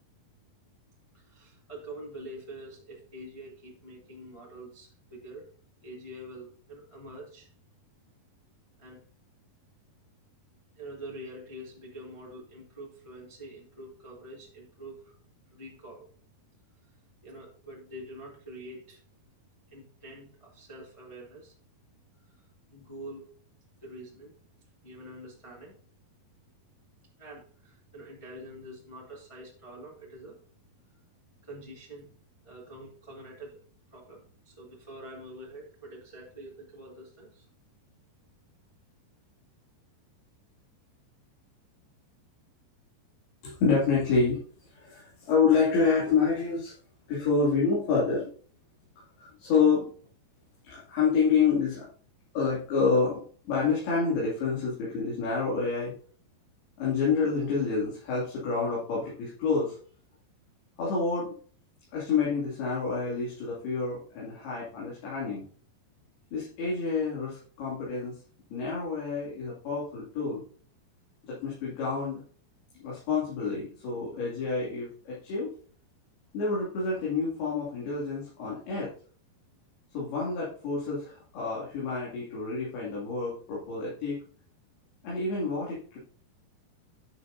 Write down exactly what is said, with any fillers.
A common belief is if A G I keep making models bigger, A G I will you know, emerge, and you know the reality is bigger model improve fluency, improve coverage, improve recall. You know, but they do not create intent of self-awareness, goal reasoning, human understanding, and you know intelligence is not a size problem; it is a congestion, uh, con- cognitive problem. So before I move ahead, what exactly you think about these things? Definitely. I would like to add my views before we move further. So, I'm thinking this, uh, like, uh, by understanding the differences between this narrow A I and general intelligence helps the ground of public discourse. Also, estimating this narrow A I leads to the fear and hype understanding. This A G I risk competence. Narrow A I is a powerful tool that must be governed responsibly. So, A G I, if achieved, they would represent a new form of intelligence on Earth. So, one that forces uh, humanity to redefine the work, propose ethics, and even what it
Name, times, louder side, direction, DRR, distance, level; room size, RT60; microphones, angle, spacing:
voice 1, 1.1-5.5 5.8-7.5 8.8-9.0 10.7-15.2 15.5-16.1 17.2-19.0 19.7-21.5 22.2-23.3 23.8-24.4 24.8-25.8 27.2-30.4 31.4-32.1 32.4-33.6 33.9-37.5, right 1 dB, 10° left, -4 dB, 1.8 m, -46 dB
voice 2, 43.4-44.4 44.7-46.7 47.1-48.3 49.2-49.9 50.6-51.9 52.3-55.9 56.8-59.8 60.8-61.3 61.9-65.4 66.3-68.2 68.5-70.4 71.2-72.2 72.8-75.5 76.3-78.9 79.9-84.2 85.0-86.0, left 5 dB, 65° left, -6 dB, 4.6 m, -28 dB
11.0 x 7.8 x 2.7 m, 0.43 s
omnidirectional pair, 4.9 m